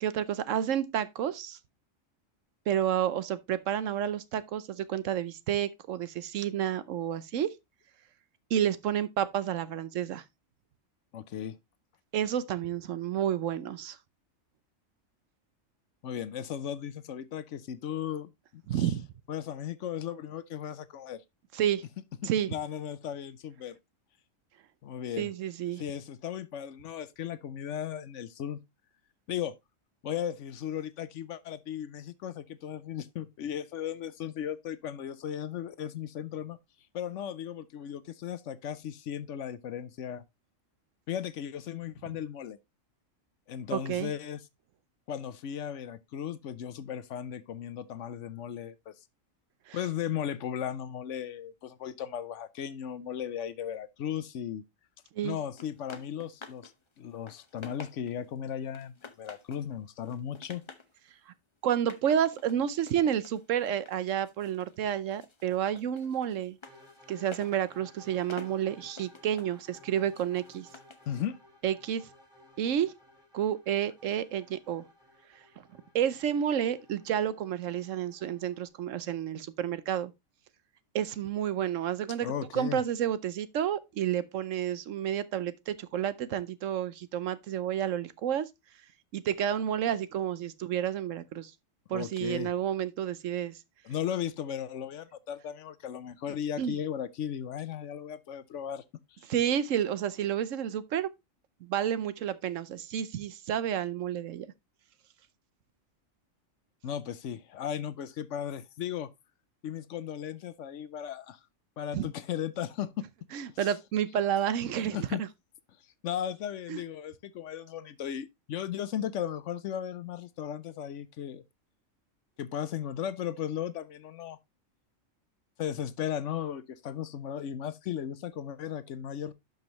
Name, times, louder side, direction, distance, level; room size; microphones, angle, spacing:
voice 1, 0.0-1.6 2.7-7.5 8.5-10.2 12.1-14.0 18.7-19.1 21.5-21.8 22.2-22.5 25.2-25.8 43.7-44.1 49.7-49.8 55.2-55.4 61.6-66.6 67.1-70.7 71.6-72.0 72.6-72.9 73.3-74.8 75.9-80.1 80.9-82.3 82.5-88.5 89.1-91.5 91.9-93.6 96.6-96.8 99.3-101.1 101.6-104.5 111.9-112.1 113.3-115.1 116.7-116.8, right 10 dB, 75° right, 1.1 m, -30 dB
voice 2, 11.1-11.6 16.0-18.9 19.3-21.2 22.5-23.8 24.8-25.3 25.8-28.6 29.3-29.5 30.0-36.6 36.9-40.2 41.1-42.6 43.5-44.4 45.1-48.9 49.7-54.6 55.2-56.7 57.0-60.6 71.1-71.4 82.2-82.8 91.9-92.5 93.8-98.8 99.2-99.3 106.8-109.1 109.6-111.4 111.8-113.1 113.5-113.7 114.8-115.2 116.0-121.4 122.4-124.4 125.6-129.3, left 9 dB, 70° left, 1.0 m, -36 dB
sound 1, 55.6-56.7 57.1-58.3 58.7-59.7 60.0-60.9 61.7-64.7 65.1-71.1, left 4 dB, 25° left, 0.7 m, -50 dB
sound 2, 66.6-78.7, left 1 dB, 5° right, 4.6 m, -57 dB
11.5 x 5.3 x 2.9 m
omnidirectional pair, 1.4 m